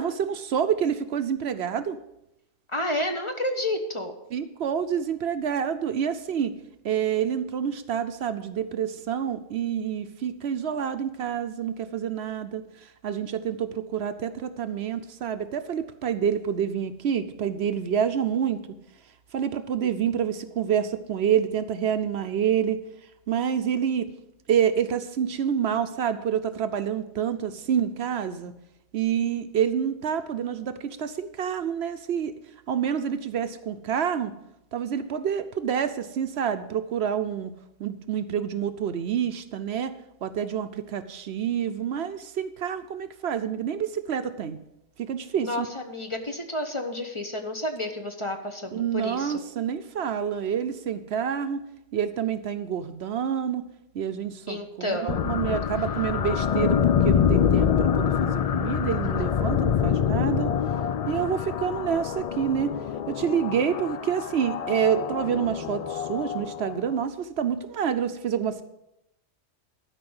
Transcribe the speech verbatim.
Você não soube que ele ficou desempregado? Ah, é? Não acredito. Ficou desempregado. E assim, é, ele entrou no estado, sabe, de depressão e fica isolado em casa, não quer fazer nada. A gente já tentou procurar até tratamento, sabe? Até falei pro pai dele poder vir aqui, que o pai dele viaja muito. Falei para poder vir para ver se conversa com ele, tenta reanimar ele. Mas ele, é, ele tá se sentindo mal, sabe? Por eu estar trabalhando tanto assim em casa. E ele não tá podendo ajudar porque a gente tá sem carro, né? Se ao menos ele tivesse com carro, talvez ele poder, pudesse, assim, sabe? Procurar um, um, um emprego de motorista, né? Ou até de um aplicativo. Mas sem carro, como é que faz, amiga? Nem bicicleta tem. Fica difícil. Nossa, amiga, que situação difícil. Eu não sabia que você estava passando por isso. Nossa, nem fala. Ele sem carro e ele também tá engordando. E a gente só Então, come, acaba comendo besteira porque não tem tempo para poder fazer comida. Ele não levanta, não faz nada. E eu vou ficando nessa aqui, né? Eu te liguei porque, assim, é, eu tava vendo umas fotos suas no Instagram. Nossa, você tá muito magra. Você fez alguma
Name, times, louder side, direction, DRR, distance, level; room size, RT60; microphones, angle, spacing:
voice 1, 0.0-2.0 4.3-6.5 6.8-18.6 19.3-22.8 23.3-24.1 24.5-28.5 28.9-32.3 32.7-34.3 34.7-37.5 37.8-39.9 40.2-44.6 45.0-45.7 48.7-51.6 51.9-53.6 53.9-56.8 57.0-60.5 61.1-62.8 63.1-68.6, right 8 dB, 65° right, 10 dB, 0.9 m, -28 dB
voice 2, 2.7-4.1 45.4-49.4 54.5-55.2, left 1 dB, 30° left, 4 dB, 0.9 m, -30 dB
sound 1, 55.1-67.0, left 8 dB, 75° left, 0.3 m, -26 dB
12.5 x 5.2 x 7.8 m, 0.86 s
omnidirectional pair, 1.2 m